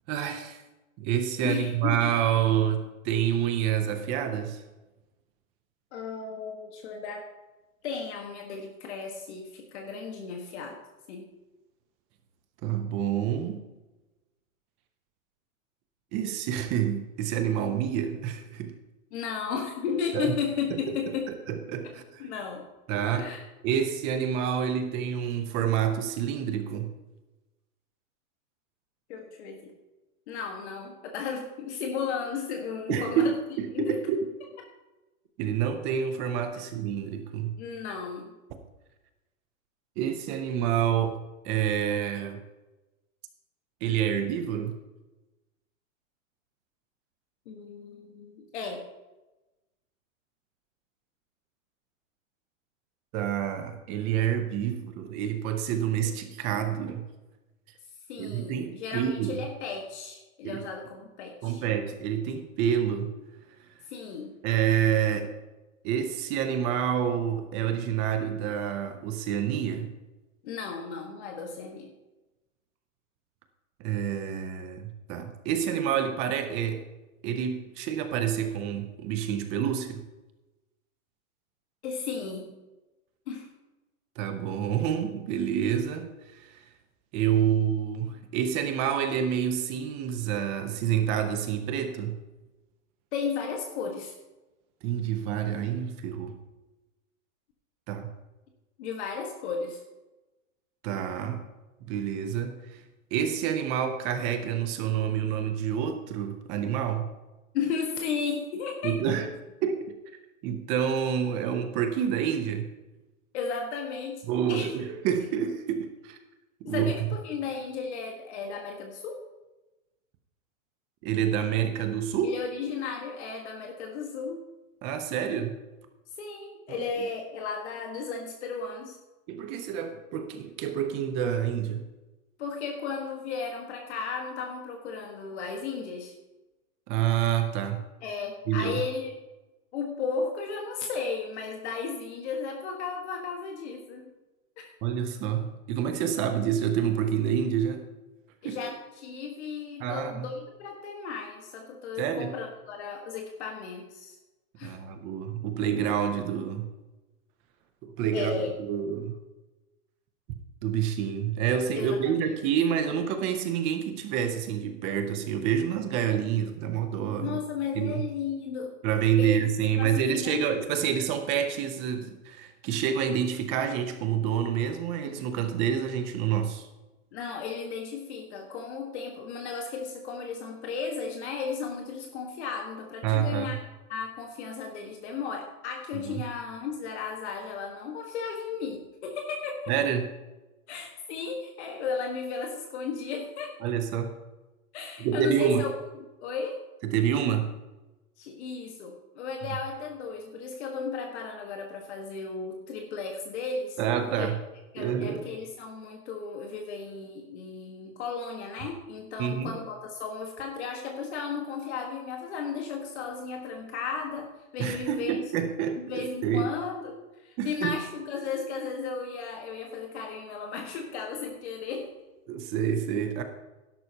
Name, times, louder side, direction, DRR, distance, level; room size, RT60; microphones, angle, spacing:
voice 1, 0.1-0.6 1.0-4.6 12.6-13.6 16.1-18.7 20.1-20.4 21.1-21.2 21.5-22.3 22.9-23.3 23.6-26.9 32.9-34.2 35.4-37.6 40.0-41.2 41.4-42.4 43.8-44.8 53.1-57.1 58.2-59.5 60.4-60.6 61.4-63.1 64.4-65.3 65.8-69.9 73.8-76.8 77.2-80.0 84.2-86.6 87.1-92.2 94.8-96.4 97.9-98.1 100.8-101.4 101.8-102.8 103.1-107.1 108.8-109.3 109.6-109.9 110.4-112.7 114.3-116.2 116.6-116.9 121.0-122.4 124.8-125.6 126.7-126.8 129.3-131.8 136.9-137.8 138.5-138.8 144.8-147.8 148.4-148.6 149.8-150.3 152.0-152.3 154.6-156.7 157.8-159.2 160.3-167.4 167.8-168.0 168.8-176.7 183.0-183.6 186.1-186.2 189.7-190.1 193.6-194.1 195.0-195.7 196.8-197.5 203.8-204.4 204.8-205.2 209.2-209.6 214.6-216.5 217.4-217.8 222.3-223.2, right 9 dB, 15° right, 8 dB, 0.4 m, -28 dB
voice 2, 1.4-2.2 5.9-7.3 7.8-10.8 11.1-11.3 19.1-21.3 22.2-22.6 23.1-23.5 29.1-29.8 30.3-33.4 33.7-34.0 37.6-38.3 47.5-48.8 58.1-61.6 63.9-64.4 70.4-71.9 81.8-82.6 83.3-83.5 93.1-94.1 98.8-99.8 107.5-109.0 113.3-114.7 116.6-119.2 122.2-124.4 125.1-125.2 126.2-129.0 132.4-136.1 138.0-139.2 139.7-144.1 144.6-144.7 148.4-154.2 154.6-154.8 158.1-158.5 161.7-162.3 167.2-168.8 169.2-169.5 169.8-170.6 177.1-183.6 183.9-189.7 190.7-193.6 194.7-195.7 196.2-196.6 198.2-204.3 204.7-215.3 215.8-221.9, left 5 dB, 55° left, 2 dB, 1.5 m, -35 dB
12.0 x 11.0 x 2.8 m, 1.1 s
hypercardioid pair, 150°, 41 cm